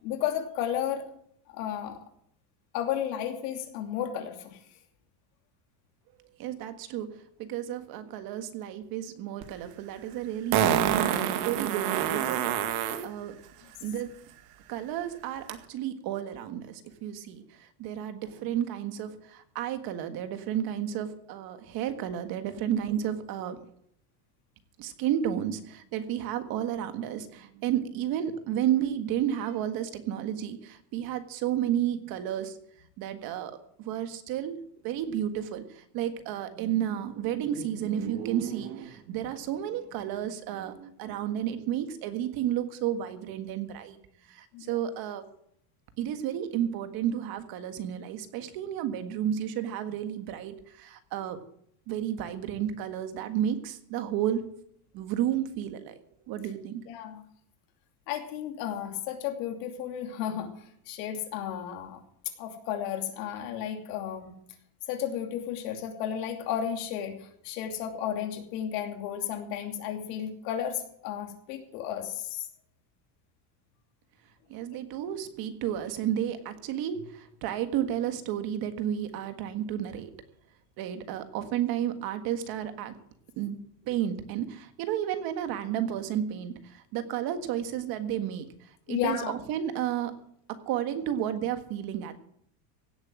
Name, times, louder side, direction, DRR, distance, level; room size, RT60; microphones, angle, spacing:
voice 1, 0.0-1.1 1.5-2.0 2.7-4.6 44.5-44.8 56.9-57.2 58.1-62.0 62.4-64.3 64.9-72.5 88.9-89.3, left 9 dB, 75° left, 4 dB, 2.9 m, -33 dB
voice 2, 6.4-7.1 7.4-11.1 11.4-13.4 13.8-14.1 14.7-23.6 24.8-32.6 33.0-34.6 34.8-44.0 44.3-45.2 46.0-51.4 51.9-54.4 54.9-56.0 56.3-56.8 74.5-80.1 80.8-83.0 83.4-83.6 83.8-90.1 90.5-92.1, right 10 dB, 45° right, 8 dB, 1.7 m, -32 dB
Fart, 9.4-9.5 10.5-13.1 15.5-15.6, right 10 dB, 70° right, 2.1 m, -26 dB
17.0 x 8.2 x 7.6 m, 0.68 s
cardioid pair, 160°, 48 cm